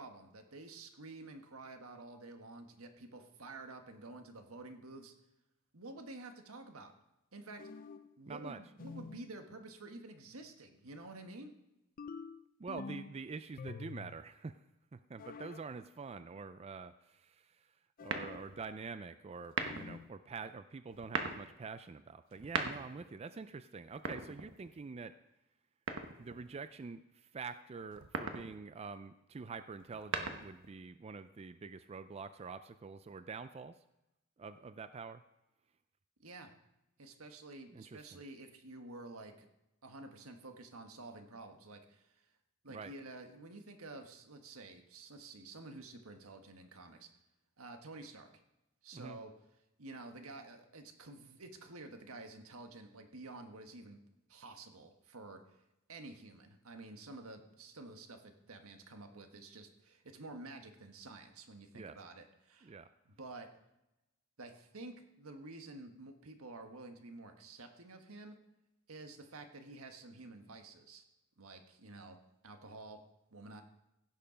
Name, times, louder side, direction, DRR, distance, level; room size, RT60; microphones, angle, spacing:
voice 1, 0.0-5.1 5.7-6.9 7.3-7.6 8.2-11.5 36.2-36.5 37.0-39.3 39.8-42.3 42.6-47.1 47.6-48.3 48.8-49.3 49.8-54.0 54.3-55.6 55.9-62.7 63.0-63.5 64.4-68.4 68.9-71.0 71.4-72.2 72.4-73.0 73.3-73.6, right 2 dB, 85° right, 6 dB, 1.5 m, -50 dB
sound 1, 7.6-8.1 8.8-9.3 12.0-13.2 13.6-14.2 15.2-15.7 18.0-18.5 19.6-20.1, left 5 dB, 40° left, 0.4 m, -47 dB
voice 2, 8.3-8.6 12.6-14.5 14.9-17.7 18.0-25.1 26.2-33.7 34.4-35.2 37.7-38.2 42.7-42.9 48.9-49.2 61.7-62.0 62.6-62.9, right 4 dB, 30° right, 11 dB, 0.4 m, -46 dB
sound 2, 18.1-18.7 19.4-20.0 20.9-21.5 22.3-23.1 23.9-24.8 25.9-26.5 27.9-28.5 29.8-30.7, right 4 dB, 60° right, 1.1 m, -39 dB
16.5 x 6.8 x 5.1 m, 0.91 s
head